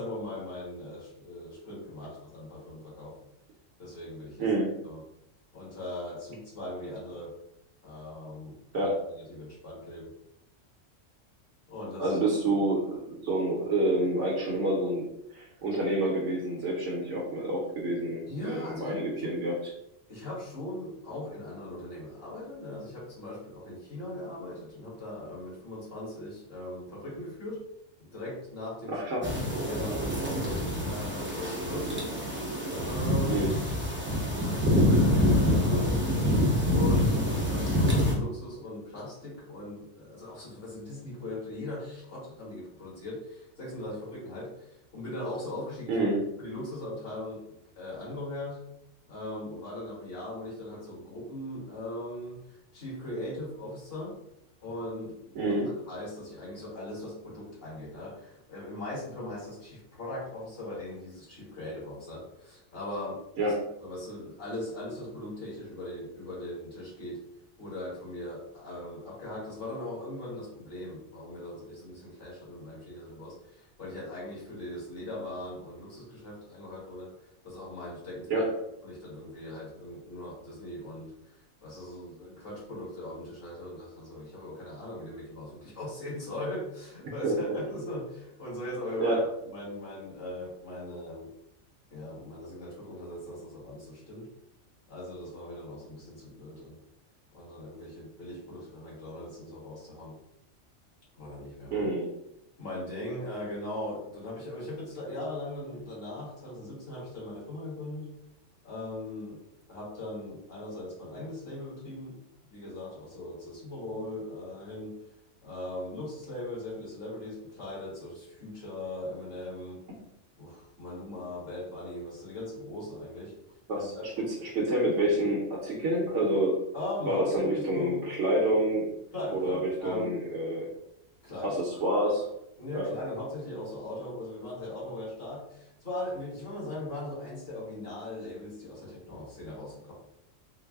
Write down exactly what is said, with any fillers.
mal meinen äh, Sprint gemacht und dann ein paar Stunden verkauft. Deswegen bin ich jetzt mhm. so. Und äh, Zug zwei wie die andere ähm, ja. relativ entspannt leben. Und das also bist du so ein, ähm, eigentlich schon immer so ein Unternehmer gewesen, selbstständig auch, auch gewesen, ja, ähm, einige Firmen gehabt. Ich habe schon auch in anderen Unternehmen gearbeitet. Also ich habe zum Beispiel auch in China gearbeitet und habe da ähm, mit fünfundzwanzig ähm, Fabriken geführt. Direkt nach dem Ach, Start. Und Luxus und Plastik und also auch so Disney-Projekte, jeder Schrott haben die produziert. sechsunddreißig Fabriken halt. Und bin dann auch so aufgestiegen mhm. für die Luxusabteilung äh, angeheuert. Ähm, war dann ab einem Jahr, wurde ich dann halt so Gruppen ähm, Chief Creative Officer und mhm. das heißt, dass ich eigentlich so alles, was Produkt angeht. Ne? Äh, in den meisten Firmen heißt das Chief Product Officer, bei denen dieses Chief Creative Officer. Aber ja. was, alles, alles, was produkttechnisch über den, über den Tisch geht, wurde halt von mir ähm, abgehakt. Das war dann aber auch irgendwann das Problem, warum mir das nicht so ein bisschen Clash hat mit meinem chinesischen Boss, weil ich halt eigentlich für das Lederwaren- und Luxusgeschäft angehört wurde, das auch mein Steckenpferd ja. und ich dann irgendwie halt nur noch Disney und was weißt du, so Quatschprodukte auf dem Tisch hatte und dachte so, ich habe aber keine Ahnung, wie der Mickey Mouse wirklich aussehen soll. Weißt du? Und so jetzt aber ja. mein, mein, äh, meine, ja, meine Signatur untersetzt, dass das aber alles so stimmt. Also das war mir dann auch so ein bisschen zu blöd. Und dann irgendwelche Billigprodukte von McDonald's und so rauszuhauen. War dann nicht mehr mhm. mein Ding. Äh, genau, dann habe ich, aber ich habe jetzt jahrelang danach, zwanzig siebzehn, habe ich dann meine Firma gegründet. Ähm, habe dann einerseits mein eigenes Label betrieben, wie gesagt, auch so zur Super Bowl äh, hin. Ähm, Luxuslabel, sehr viele Celebrities bekleidet, so das Future, M and M, Manuma, Bad Bunny, was sind die ganzen großen eigentlich. Was spez speziell mit welchen Artikeln? Also ah, war das in Richtung Kleidung Kleidung oder Richtung äh, Accessoires? Ja, ja, Kleidung, hauptsächlich auch so Auto, also wir waren sehr Outerwear stark. Es war, ich würde mal sagen, wir waren so eins der Original-Labels, die aus der Techno-Szene rausgekommen.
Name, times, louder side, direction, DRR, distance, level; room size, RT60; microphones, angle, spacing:
voice 1, 0.0-3.1 3.8-4.5 4.8-5.0 5.5-7.3 7.8-10.1 11.7-12.2 18.3-19.3 20.1-27.6 28.0-29.0 29.6-32.1 32.8-33.6 34.4-36.0 36.7-46.1 46.4-48.6 49.1-54.1 54.6-55.5 55.9-67.2 67.6-77.1 77.4-78.4 78.8-89.2 89.5-91.3 91.9-94.3 94.9-96.8 97.3-100.2 101.2-101.9 102.6-108.1 108.6-109.4 109.7-112.2 112.5-114.9 115.4-119.8 120.4-123.3 123.7-124.3 126.7-128.0 129.1-130.1 131.2-131.6 132.6-139.9, left 1 dB, 50° left, -6 dB, 1.5 m, -39 dB
voice 2, 12.0-15.1 15.3-19.7 28.9-29.3 33.2-33.5 45.9-46.2 55.4-55.7 63.4-63.6 78.3-78.5 87.2-87.5 89.0-89.2 101.7-102.1 123.7-126.6 127.1-128.9 129.3-130.7 131.4-132.3 132.7-132.9, right 1 dB, 70° right, -3 dB, 1.0 m, -28 dB
sound 1, 29.2-38.1, left 1 dB, 15° right, 0.5 m, -26 dB
3.8 x 2.0 x 3.4 m, 0.81 s
omnidirectional pair, 1.3 m